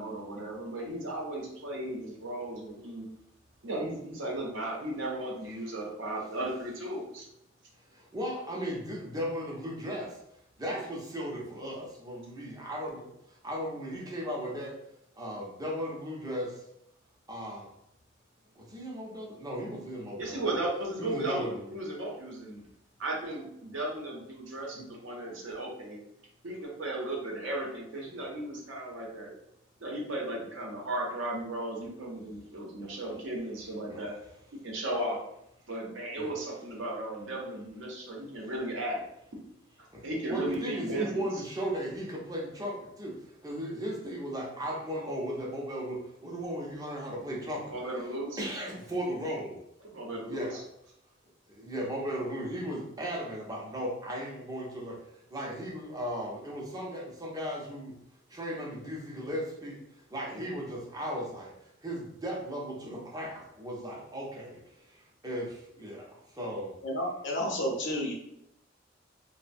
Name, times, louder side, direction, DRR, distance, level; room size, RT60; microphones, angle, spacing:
voice 1, 0.0-3.1 3.6-7.3 20.2-22.6 23.0-26.0 26.4-29.3 29.8-34.1 34.6-35.2 35.7-39.0 40.0-41.3 47.7-48.4 49.8-50.6, right 1 dB, 70° right, -1 dB, 0.7 m, -35 dB
voice 2, 7.9-10.2 10.6-13.1 13.4-14.8 15.2-16.6 17.3-17.7 18.6-20.4 21.0-21.7 24.7-24.8 33.9-34.1 36.2-36.3 39.9-47.7 48.4-49.6 50.1-50.6 51.5-55.0 55.3-57.9 58.3-59.8 60.1-61.5 61.8-64.6 64.9-66.7, equal, 20° right, -2 dB, 0.6 m, -36 dB
voice 3, 66.8-68.1, equal, 65° left, 0 dB, 0.7 m, -31 dB
3.1 x 2.1 x 2.5 m, 0.77 s
head